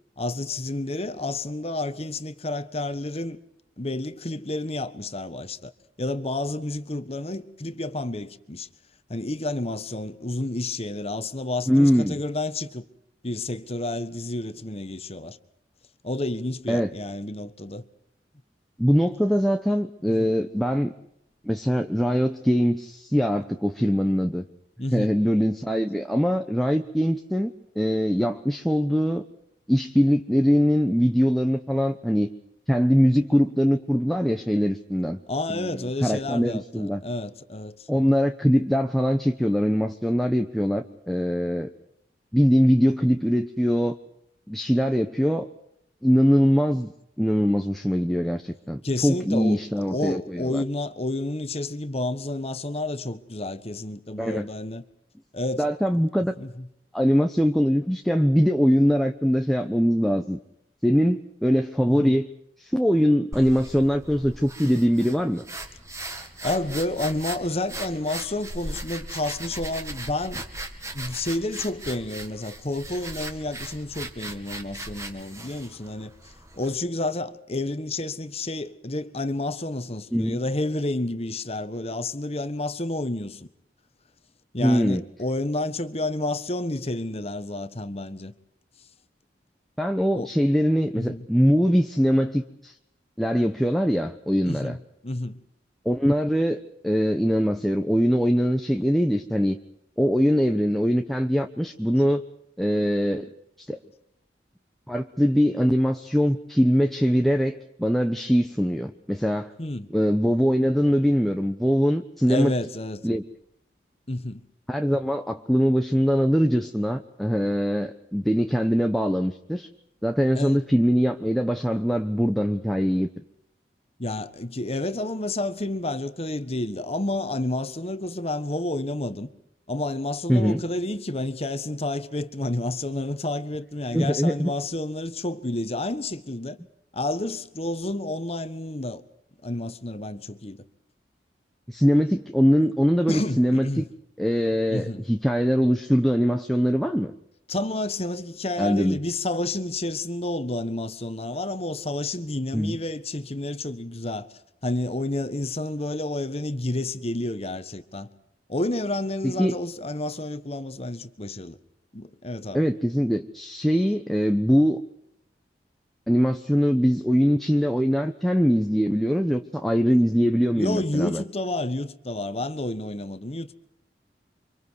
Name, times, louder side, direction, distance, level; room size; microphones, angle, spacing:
voice 1, 0.2-3.4 3.8-5.7 6.0-8.7 9.1-12.9 13.2-15.4 16.0-17.8 20.1-20.3 24.8-25.2 35.3-37.9 48.8-54.8 55.3-56.0 56.4-56.7 61.8-62.2 66.4-70.4 70.9-76.1 76.5-83.5 84.5-88.3 90.1-90.3 90.9-91.3 94.4-95.4 109.6-109.9 112.3-113.1 114.1-114.4 120.3-120.7 124.0-129.3 129.7-136.6 136.9-139.0 139.4-140.6 143.1-143.9 144.7-145.1 147.5-154.3 154.6-158.1 158.5-161.6 161.9-162.7 170.5-173.5, left 2 dB, 35° left, 1.4 m, -30 dB
voice 2, 11.7-12.2 16.7-16.9 18.8-20.9 21.4-24.4 24.9-29.2 29.7-32.3 32.7-35.2 35.5-37.0 37.9-41.7 42.3-44.0 44.5-45.5 46.0-46.9 47.2-50.6 54.2-54.4 55.6-56.4 56.9-60.4 60.8-62.3 62.6-65.4 80.1-80.4 84.6-85.0 89.8-92.7 93.2-94.8 95.8-99.6 100.0-102.2 102.6-103.3 103.7-103.8 104.9-109.5 109.9-112.5 113.0-113.2 114.7-119.7 120.0-123.1 130.3-130.6 133.9-134.5 141.7-143.8 144.2-147.1 148.6-149.0 152.5-152.8 159.2-159.6 162.5-164.8 166.1-171.2, equal, ahead, 1.0 m, -22 dB
sound 1, 63.3-76.8, right 2 dB, 15° right, 2.3 m, -38 dB
30.0 x 25.5 x 4.8 m
head